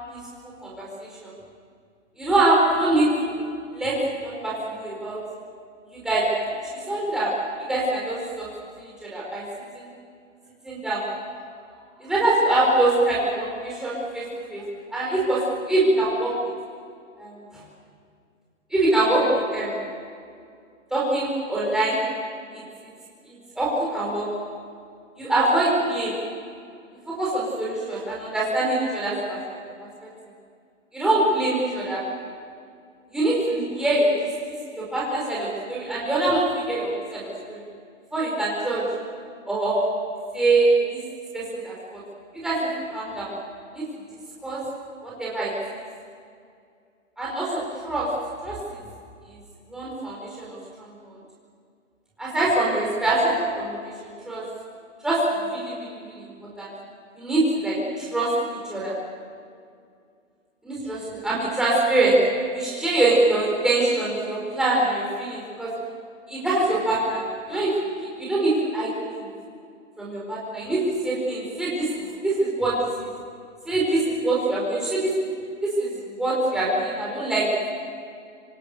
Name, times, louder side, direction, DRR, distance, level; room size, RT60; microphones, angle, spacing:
voice 1, 2.2-3.4 3.7-4.0 4.2-5.2 6.0-6.4 6.9-7.3 7.7-8.5 8.8-9.4 9.7-9.9 10.6-11.0 12.0-14.3 14.5-14.6 14.9-15.4 15.7-16.3 17.2-17.3 18.7-19.2 19.5-19.7 20.9-22.0 23.6-24.3 25.2-26.1 27.1-29.4 30.9-32.0 33.1-34.1 34.7-37.2 37.5-37.6 38.1-38.8 39.5-39.9 40.3-40.7 41.3-42.0 42.4-43.3 43.7-43.8 44.4-44.6 45.0-45.5 47.2-48.1 48.4-48.6 49.7-50.9 52.2-53.7 54.0-54.4 55.0-55.2 55.5-56.2 56.6-56.7 57.1-58.3 58.7-58.9 60.6-62.2 62.5-65.7 66.3-67.2 67.5-67.7 68.2-69.3 70.0-72.8 73.7-75.1 75.6-75.9 76.2-77.5, right 2 dB, ahead, -6 dB, 4.5 m, -24 dB
25.5 x 25.5 x 6.7 m, 2.3 s
hypercardioid pair, 175°, 38 cm